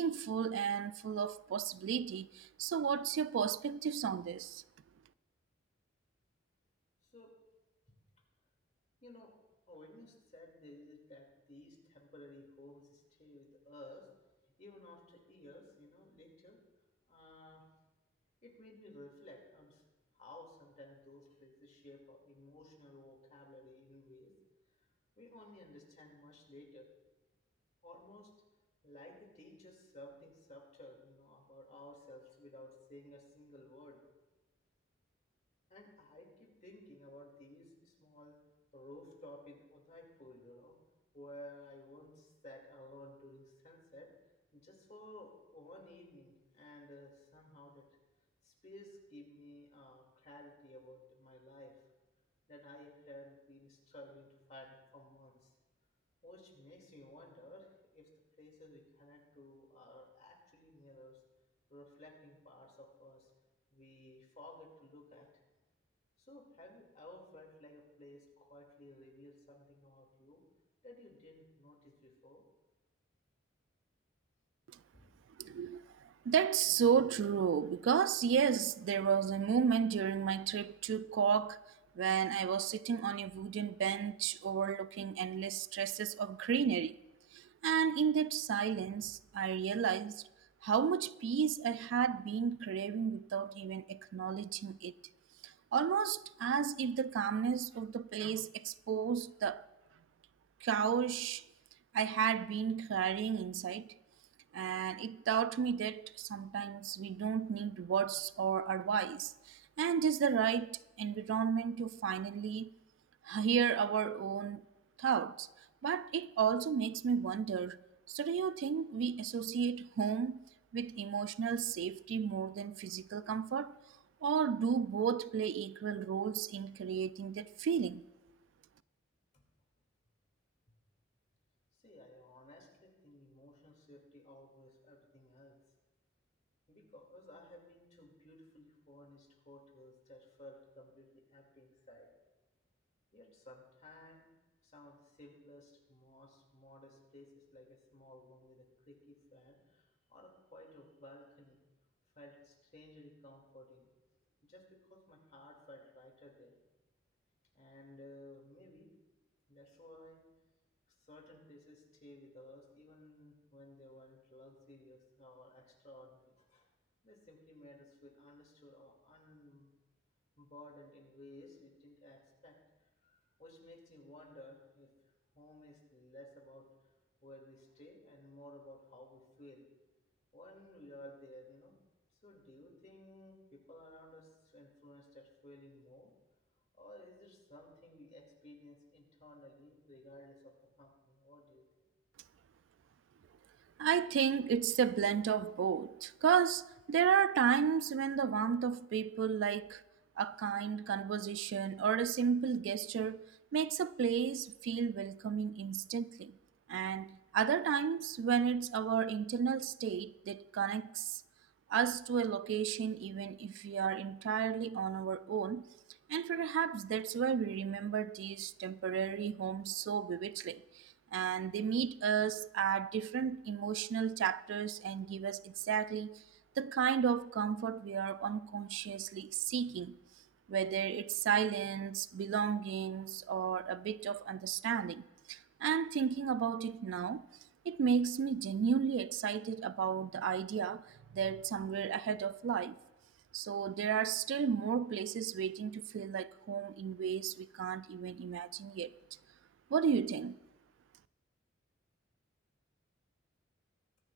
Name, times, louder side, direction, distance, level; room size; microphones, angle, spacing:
voice 1, 0.0-4.6 75.4-81.6 82.0-86.9 87.3-90.2 90.6-95.0 95.4-99.6 100.6-101.4 101.9-103.9 104.5-112.7 113.2-114.6 115.0-115.5 115.8-117.8 118.1-120.4 120.7-123.8 124.2-128.0 193.8-199.8 200.2-206.4 206.7-211.2 211.7-215.6 216.1-226.2 226.6-230.0 230.5-237.3 237.7-242.8 243.3-248.9 249.7-250.4, right 7 dB, 75° right, 0.3 m, -33 dB
voice 2, 9.0-9.3 9.7-14.1 14.6-16.6 17.1-17.6 18.4-19.8 20.1-24.3 25.2-26.9 27.8-28.3 28.8-34.0 35.7-38.4 38.7-40.8 41.1-44.1 44.5-47.9 48.4-51.8 52.5-55.5 56.2-58.1 58.4-61.2 61.7-63.3 63.7-65.3 66.2-70.4 70.8-72.4 74.9-75.1 131.8-135.5 136.7-142.1 143.1-144.2 144.6-151.6 152.2-153.9 154.4-154.6 154.9-156.6 157.5-158.9 159.5-160.2 161.0-166.7 167.0-169.7 170.4-172.6 173.0-174.9 175.3-176.7 177.2-179.6 180.3-181.7 182.2-186.1 186.7-191.6, left 1 dB, 35° left, 2.5 m, -56 dB
22.5 x 11.0 x 2.4 m
head